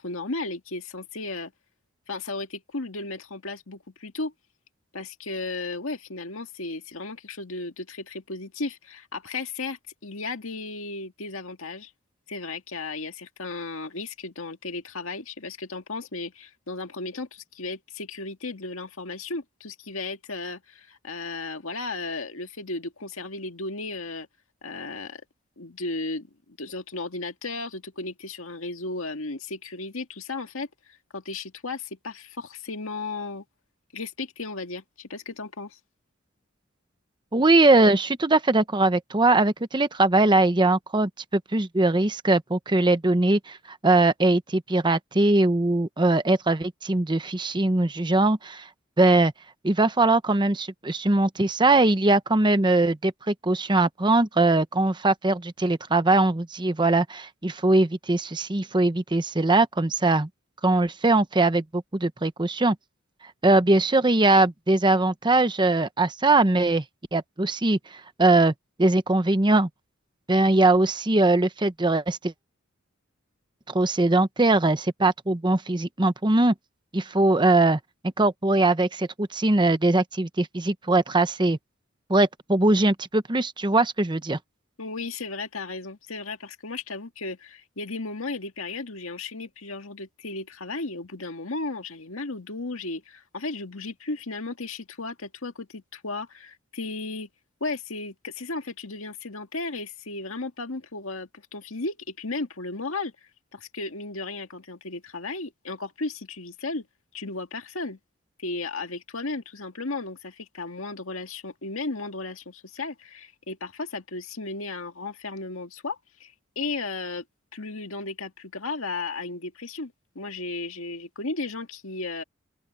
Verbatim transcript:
trop normal et qui est censé... euh, Enfin, ça aurait été cool de le mettre en place beaucoup plus tôt. Parce que, ouais, finalement, c'est, c'est vraiment quelque chose de, de très, très positif. Après, certes, il y a des, des avantages. C'est vrai qu'il y a, il y a certains risques dans le télétravail. Je sais pas ce que tu en penses, mais dans un premier temps, tout ce qui va être sécurité de l'information, tout ce qui va être, euh, euh, voilà, euh, le fait de, de conserver les données euh, euh, de, de, de ton ordinateur, de te connecter sur un réseau euh, sécurisé, tout ça, en fait, quand tu es chez toi, c'est pas forcément respecté, on va dire. Je sais pas ce que tu en penses. Oui, euh, je suis tout à fait d'accord avec toi. Avec le télétravail, là, il y a encore un petit peu plus de risques pour que les données euh, aient été piratées ou euh, être victimes de phishing ou du genre. Ben, il va falloir quand même su- surmonter ça et il y a quand même euh, des précautions à prendre. Euh, quand on va faire du télétravail, on vous dit, voilà, il faut éviter ceci, il faut éviter cela. Comme ça, quand on le fait, on fait avec beaucoup de précautions. Euh, bien sûr, il y a des avantages euh, à ça, mais il y a aussi euh, des inconvénients. Ben, il y a aussi euh, le fait de rester trop sédentaire, euh, c'est pas trop bon physiquement pour nous. Il faut euh, incorporer avec cette routine euh, des activités physiques pour être assez, pour être, pour bouger un petit peu plus. Tu vois ce que je veux dire? Oui, c'est vrai, t'as raison. C'est vrai, parce que moi, je t'avoue que il y a des moments, il y a des périodes où j'ai enchaîné plusieurs jours de télétravail et au bout d'un moment, j'avais mal au dos. J'ai... En fait, je bougeais plus. Finalement, t'es chez toi, t'as tout à côté de toi. T'es... Ouais, c'est... c'est ça, en fait, tu deviens sédentaire et c'est vraiment pas bon pour, euh, pour ton physique et puis même pour le moral. Parce que, mine de rien, quand t'es en télétravail, et encore plus si tu vis seul, tu ne vois personne. T'es avec toi-même, tout simplement. Donc, ça fait que t'as moins de relations humaines, moins de relations sociales. Et parfois, ça peut aussi mener à un renfermement de soi et euh, plus, dans des cas plus graves, à, à une dépression. Moi, j'ai, j'ai, j'ai connu des gens qui, euh,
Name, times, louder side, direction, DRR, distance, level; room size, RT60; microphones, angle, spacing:
voice 1, 0.0-1.5 2.1-4.3 4.9-11.9 12.3-24.3 24.6-25.2 25.6-33.4 33.9-35.8 84.8-97.3 97.6-103.1 103.5-106.9 107.1-108.0 108.4-117.2 117.5-122.2, left 3 dB, 75° left, 1.9 m, -35 dB
voice 2, 37.3-48.7 49.0-49.3 49.6-60.3 60.6-62.8 63.4-66.8 67.1-68.5 68.8-69.7 70.3-72.3 73.7-76.5 76.9-77.8 78.2-81.6 82.1-84.4, right 2 dB, 20° right, 0.8 m, -21 dB
open air
head